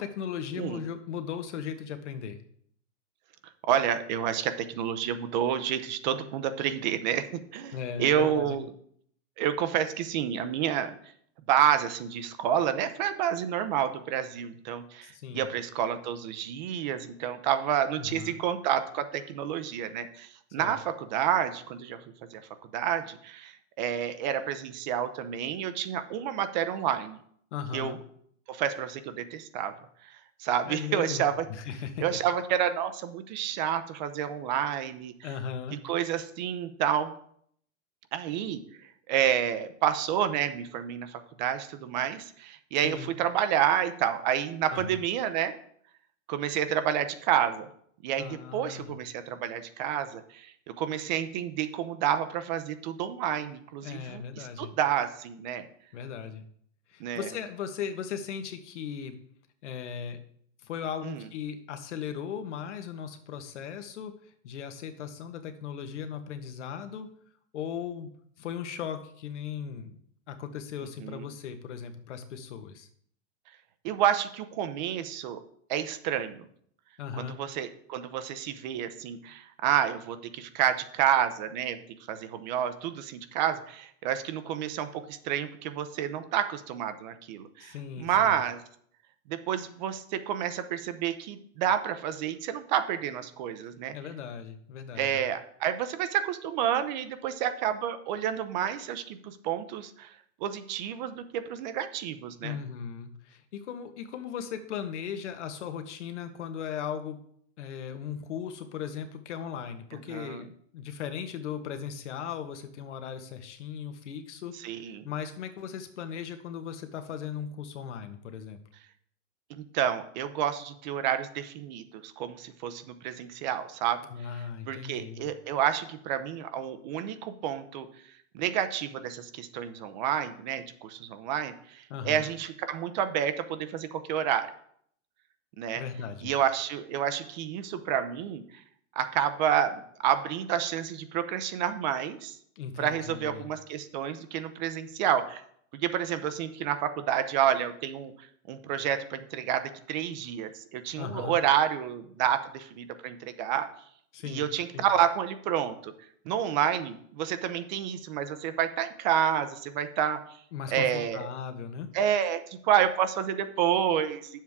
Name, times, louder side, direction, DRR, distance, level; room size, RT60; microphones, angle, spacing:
voice 1, 0.0-2.4 7.7-8.6 15.0-15.5 18.0-18.4 20.6-20.8 27.5-28.0 30.7-32.2 35.2-35.8 42.8-43.1 44.7-45.0 48.2-49.0 53.8-54.7 55.9-56.4 56.9-59.2 59.6-60.2 60.6-67.1 67.5-68.1 68.4-69.9 70.3-72.9 77.0-77.4 87.6-88.4 93.9-95.2 102.4-107.2 107.6-110.5 110.7-118.6 124.1-125.3 131.9-132.3 135.7-136.3 142.6-143.5 151.0-151.3 154.1-154.5 154.7-154.9 160.5-161.9, left 8 dB, 65° left, 8 dB, 1.4 m, -37 dB
voice 2, 3.7-7.3 7.5-8.7 9.4-11.0 11.5-22.0 22.3-22.4 22.7-27.2 27.7-27.9 28.5-29.7 30.0-31.4 32.0-35.3 35.8-37.1 38.1-38.6 39.1-45.5 46.3-47.7 48.0-55.6 57.0-57.3 61.0-61.2 71.0-71.3 73.8-75.4 75.7-76.4 77.2-81.8 82.1-88.6 89.3-93.9 95.0-100.1 100.4-102.6 110.1-110.5 114.6-115.1 119.6-124.0 124.7-127.9 128.3-134.5 135.6-135.8 136.2-138.4 139.0-142.4 142.8-145.4 145.7-148.1 148.5-153.7 154.2-155.9 156.3-160.2 160.7-161.3 161.9-164.4, right 10 dB, 35° right, 10 dB, 0.7 m, -29 dB
9.6 x 7.4 x 3.6 m, 0.65 s
hypercardioid pair, 155°, 37 cm